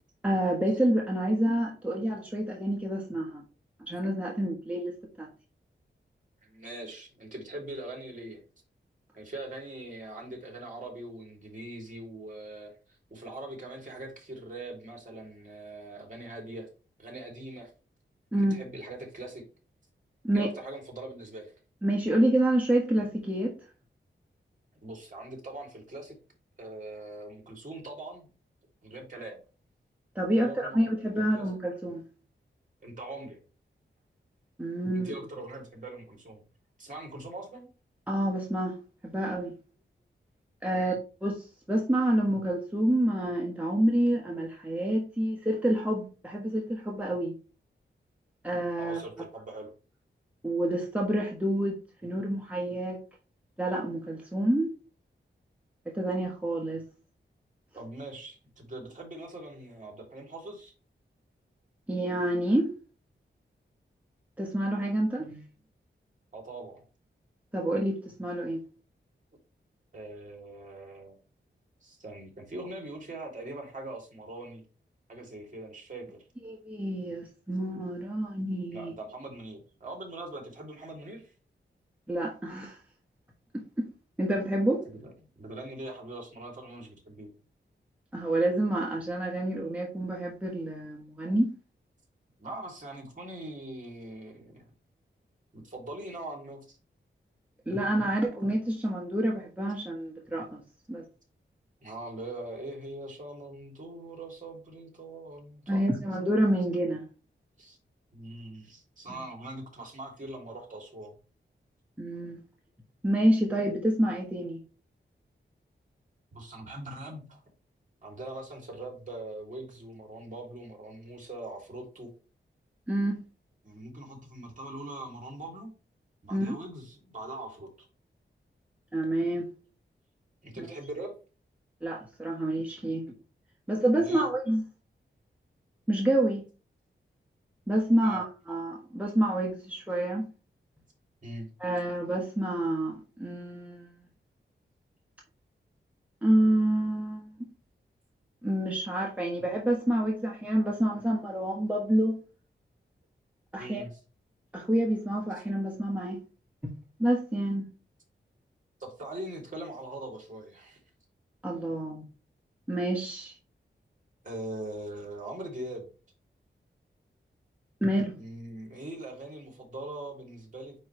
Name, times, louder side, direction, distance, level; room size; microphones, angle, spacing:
voice 1, 0.2-3.4 3.8-5.3 18.3-18.6 20.2-20.5 21.8-23.5 30.1-32.0 34.6-35.1 38.1-38.8 39.0-39.5 40.6-41.0 41.2-47.3 48.4-49.0 50.4-51.8 52.0-53.0 53.6-54.7 55.9-56.8 61.9-62.7 64.4-65.4 67.5-68.6 76.4-78.9 82.1-82.8 83.5-83.6 84.2-84.8 88.1-91.5 97.7-100.6 100.9-101.0 105.7-107.0 112.0-112.4 113.0-114.6 122.9-123.2 126.3-126.6 128.9-129.5 130.6-130.7 131.8-133.0 133.7-134.6 135.9-136.4 137.7-140.2 141.6-143.9 146.2-147.2 148.4-152.2 153.5-153.9 154.5-156.2 156.6-157.7 161.4-162.0 162.7-163.3 167.8-168.1, right 1 dB, 5° right, 1.3 m, -28 dB
voice 2, 6.4-8.4 9.1-12.7 13.1-16.7 17.0-17.7 18.5-19.4 20.3-21.5 24.8-26.1 26.6-28.3 28.8-29.4 30.3-30.9 31.1-31.5 32.8-33.4 34.9-36.4 36.8-37.7 40.7-41.0 48.8-49.7 57.7-60.7 66.3-66.8 69.9-71.2 71.8-74.6 75.1-76.2 78.7-81.3 84.8-87.3 92.4-94.7 95.5-96.6 101.8-105.8 107.6-107.8 108.1-111.2 116.3-117.4 118.0-122.1 123.6-125.7 126.2-127.9 130.4-131.1 134.0-134.3 138.0-138.3 141.2-141.5 153.5-154.0 155.3-155.4 158.8-160.8 164.2-165.9 168.1-170.7, right 1 dB, 40° right, 3.0 m, -42 dB
9.4 x 3.2 x 3.1 m
wide cardioid pair, 115°, 20 cm